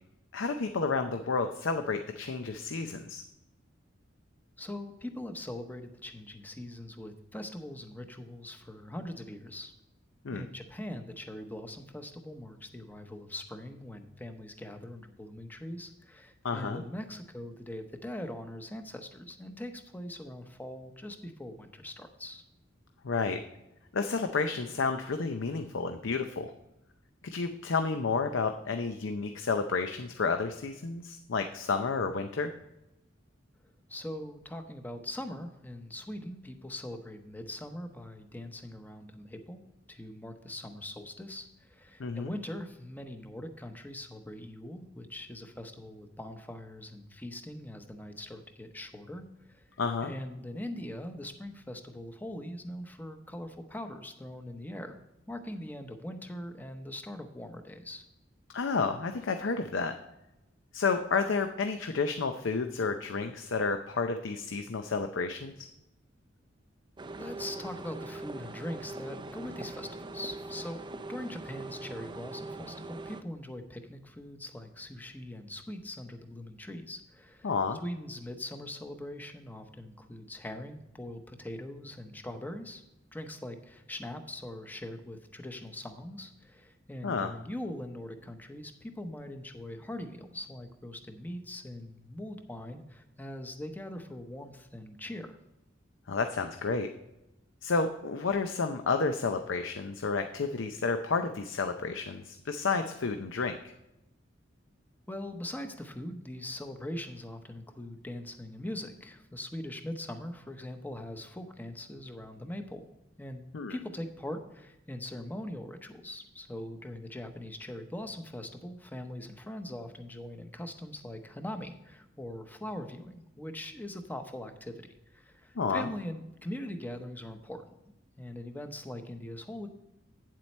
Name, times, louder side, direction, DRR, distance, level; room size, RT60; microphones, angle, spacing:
voice 1, 0.3-3.2 10.2-10.4 16.4-16.8 23.0-23.4 23.9-26.5 27.2-32.5 42.0-42.3 49.8-50.1 58.5-59.9 60.7-65.7 77.4-77.8 87.0-87.3 96.1-96.9 97.6-103.6 113.5-113.8 125.6-125.9, left 4 dB, 80° left, 7 dB, 0.6 m, -31 dB
voice 2, 4.6-9.7 10.3-22.4 33.9-39.6 39.9-55.0 55.3-58.0 67.2-70.8 71.1-77.5 77.8-82.8 83.1-95.4 105.1-112.9 113.2-124.7 125.1-127.8 128.2-129.7, left 1 dB, 10° left, 7 dB, 0.8 m, -42 dB
sound 1, 67.0-73.2, right 2 dB, 25° right, 0.4 m, -42 dB
9.4 x 7.6 x 4.2 m, 0.92 s
head